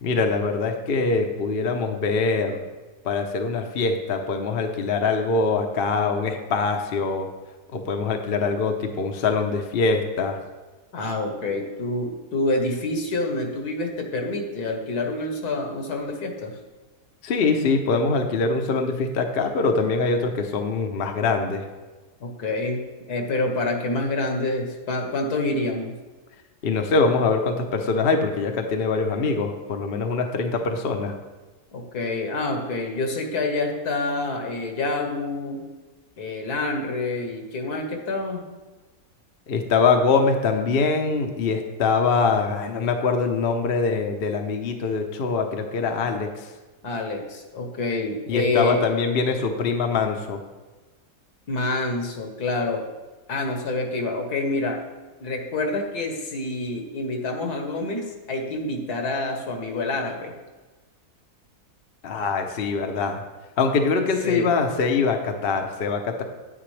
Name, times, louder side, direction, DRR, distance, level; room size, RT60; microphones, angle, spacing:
voice 1, 0.0-2.7 3.0-7.3 7.7-10.4 17.2-21.6 26.6-31.1 39.5-46.5 48.3-50.4 62.0-63.2 63.6-66.2, left 4 dB, 45° left, 4 dB, 0.8 m, -23 dB
voice 2, 10.9-16.6 22.2-25.9 31.7-35.7 36.2-38.5 46.8-48.8 51.5-52.9 53.3-54.8 55.2-60.3 64.2-64.5, left 2 dB, 75° left, 3 dB, 1.8 m, -27 dB
9.8 x 9.2 x 3.3 m, 1.2 s
omnidirectional pair, 1.7 m